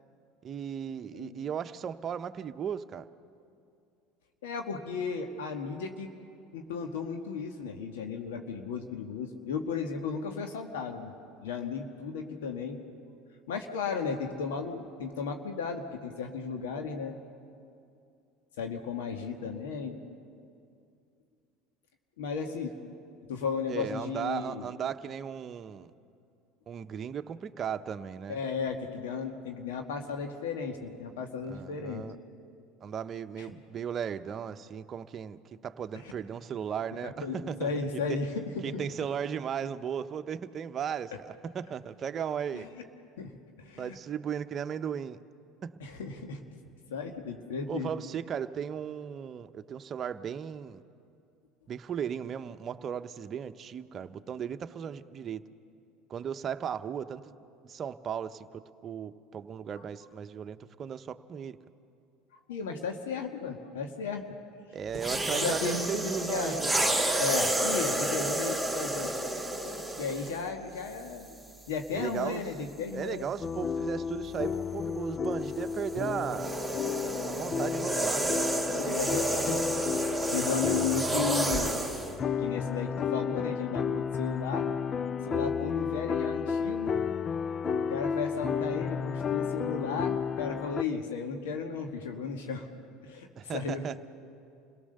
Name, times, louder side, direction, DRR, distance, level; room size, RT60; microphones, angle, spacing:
voice 1, 0.4-3.1 23.7-25.9 26.7-28.4 31.5-32.2 32.8-37.7 38.1-38.2 38.6-42.7 43.8-45.2 45.6-45.7 47.7-50.8 51.7-55.4 56.1-57.3 57.6-61.6 64.7-66.8 67.2-67.5 71.9-72.4 72.9-76.6 77.2-78.5 93.4-94.0, right 8 dB, 40° right, 9 dB, 0.9 m, -36 dB
voice 2, 4.4-6.1 6.5-11.1 11.4-12.8 13.5-17.2 18.6-20.0 22.2-22.7 23.3-24.7 28.3-32.0 33.4-33.5 37.0-38.9 42.5-42.8 43.2-43.3 43.6-44.0 45.8-46.4 46.9-47.9 62.5-64.2 65.3-66.6 67.2-69.1 70.0-71.3 71.7-73.3 78.6-81.8 82.4-84.7 85.2-86.9 87.9-92.7 93.0-93.3 93.5-94.0, left 5 dB, 85° left, 4 dB, 1.5 m, -35 dB
sound 1, 64.9-70.5 71.3-71.5 75.5-82.1, right 1 dB, 5° left, 3.0 m, -30 dB
sound 2, 73.4-90.8, left 6 dB, 35° left, 0.5 m, -32 dB
28.0 x 17.5 x 6.7 m, 2.5 s
hypercardioid pair, 85°, 0 cm